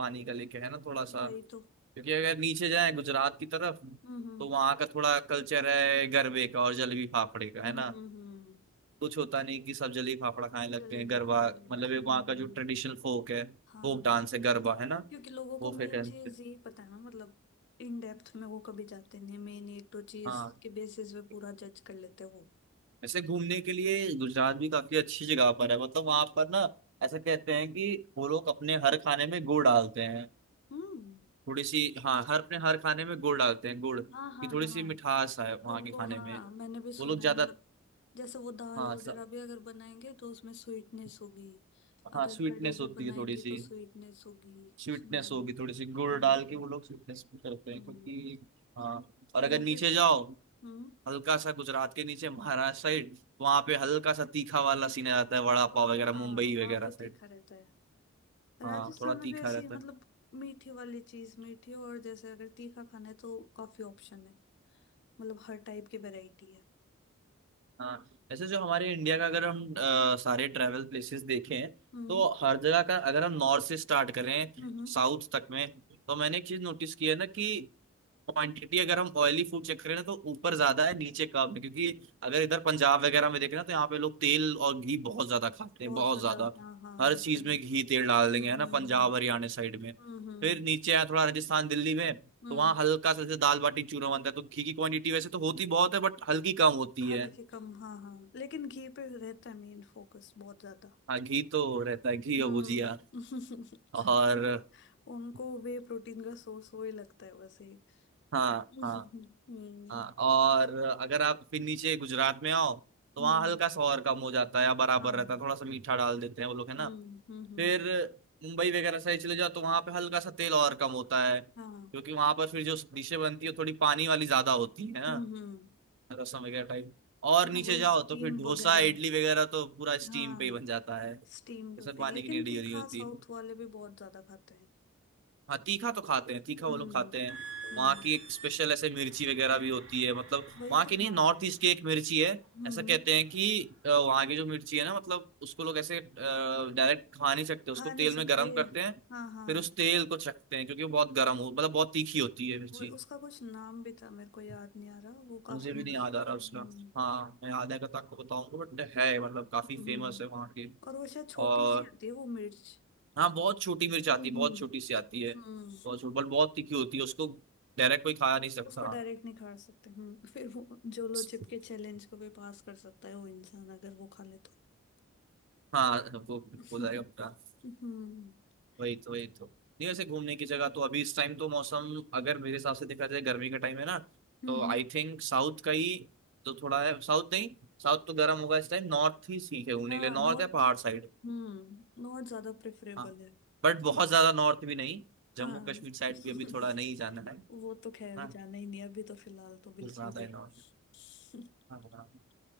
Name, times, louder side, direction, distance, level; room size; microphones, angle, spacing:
voice 1, 0.0-1.3 2.0-4.0 4.4-7.9 9.0-13.5 13.8-15.0 15.6-16.1 20.3-20.5 23.0-26.7 27.0-30.3 31.5-34.1 34.4-36.4 37.0-37.5 38.8-39.1 42.1-43.7 44.8-48.4 48.8-49.0 49.3-50.2 51.1-57.1 58.6-59.6 67.8-68.0 68.3-71.7 72.1-74.5 74.9-75.7 76.1-77.7 78.4-86.5 87.0-89.9 90.4-92.2 92.5-97.3 101.1-103.0 103.9-104.6 108.3-109.0 109.9-112.8 113.2-116.9 117.6-118.1 118.4-121.4 121.9-125.2 126.1-126.9 127.2-131.2 131.9-133.0 135.5-137.4 137.8-140.4 140.7-142.4 142.7-148.9 149.5-152.9 155.5-156.7 157.0-160.8 161.4-161.8 163.2-164.5 164.9-165.4 165.8-167.4 167.8-168.9 175.7-176.4 176.7-177.3 178.8-179.5 179.8-184.0 184.5-186.1 186.5-187.5 187.8-191.1 193.0-193.1 193.6-195.0 195.4-197.4 198.2-198.3 199.8-200.5 201.9-202.1, right 6 dB, 55° right, 0.4 m, -30 dB
voice 2, 1.1-1.7 4.0-4.5 7.6-8.6 10.8-12.6 13.7-14.2 15.1-17.3 17.8-22.5 30.7-31.3 34.1-35.0 35.7-37.6 38.1-45.6 46.1-46.6 47.7-48.1 49.4-50.2 50.6-51.0 55.9-57.7 58.6-60.0 60.3-64.4 65.2-66.6 71.9-72.3 74.6-75.0 85.8-87.6 88.3-89.1 90.0-90.6 92.4-92.8 97.0-101.0 102.4-108.0 108.7-110.1 113.2-113.6 115.0-115.4 116.7-117.7 121.6-121.9 125.1-125.7 127.4-129.0 130.0-130.6 131.3-134.7 136.6-137.1 137.7-138.0 140.6-141.4 142.5-143.0 147.7-148.7 149.1-149.7 152.7-156.0 156.4-156.9 159.7-160.3 160.8-162.8 164.1-164.7 165.3-165.9 168.7-174.5 176.6-177.1 177.6-178.4 178.8-178.9 184.4-184.8 189.9-190.5 191.2-193.4 195.4-196.8 197.5-201.5, left 5 dB, 50° left, 0.4 m, -44 dB
sound 1, 137.3-141.8 142.4-142.7 143.3-143.6, right 4 dB, 80° right, 1.1 m, -48 dB
12.0 x 4.4 x 3.4 m
head